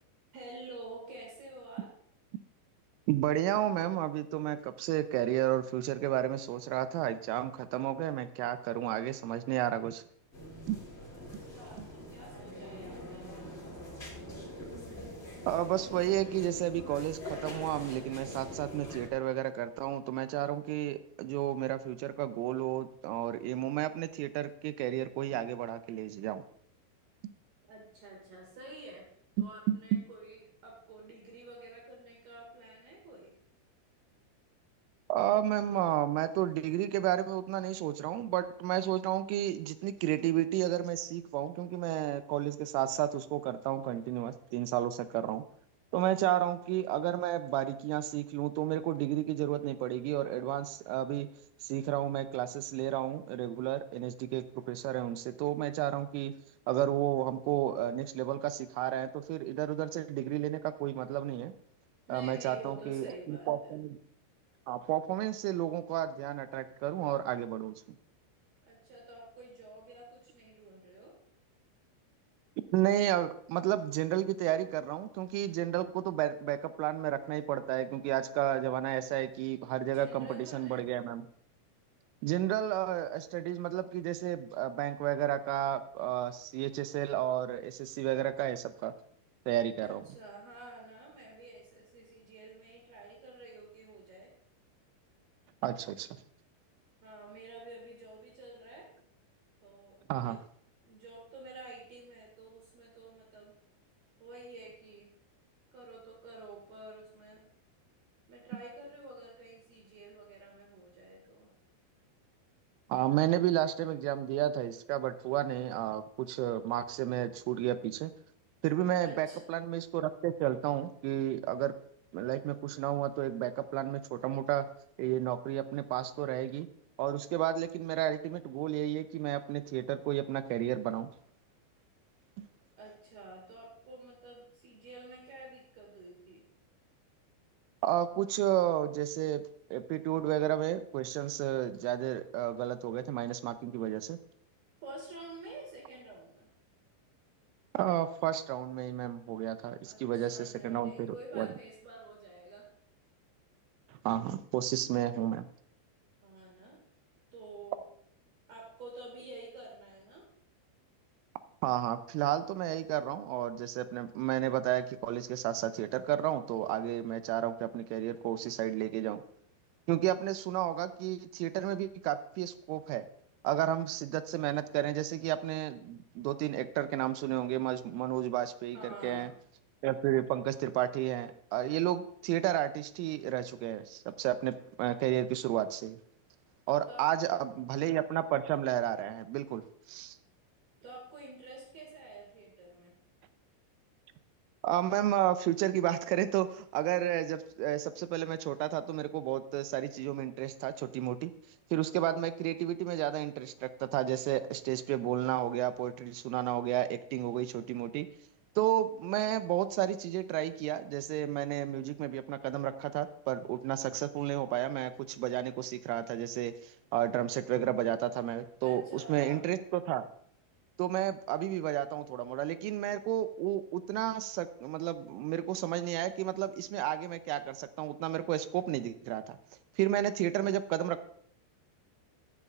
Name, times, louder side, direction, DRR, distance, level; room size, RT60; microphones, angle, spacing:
voice 1, 0.3-1.9 11.1-13.5 27.7-33.4 62.1-63.7 68.7-71.2 79.8-80.8 89.8-94.3 97.0-98.9 99.6-100.4 100.8-103.6 104.2-105.1 105.7-107.5 108.3-111.5 119.0-119.4 132.8-136.4 144.8-146.5 149.8-152.7 156.2-156.8 157.3-157.8 158.5-160.3 178.7-179.4 186.9-187.5 190.8-193.0 218.6-219.5, right 2 dB, 60° right, 0 dB, 3.4 m, -49 dB
voice 2, 3.1-10.0 10.7-10.8 11.3-11.4 15.5-26.5 29.7-29.8 35.1-45.4 45.9-51.3 51.6-56.3 56.7-61.5 62.1-64.0 64.7-67.7 72.7-81.3 82.2-88.9 89.5-90.0 95.6-96.1 100.1-100.4 112.9-118.1 118.6-121.7 122.1-124.7 125.0-126.7 127.0-131.1 132.4-132.5 137.8-144.2 147.7-151.5 154.0-155.5 161.6-169.2 169.9-173.0 173.4-178.8 179.0-179.3 179.8-186.0 186.7-189.6 189.9-190.2 194.6-201.3 201.7-208.1 208.6-220.0 220.8-229.4 229.8-231.0, right 13 dB, 90° right, 13 dB, 3.2 m, -32 dB
sound 1, 10.3-19.1, left 1 dB, 25° left, 1.6 m, -44 dB
15.0 x 9.7 x 2.4 m, 0.65 s
omnidirectional pair, 5.6 m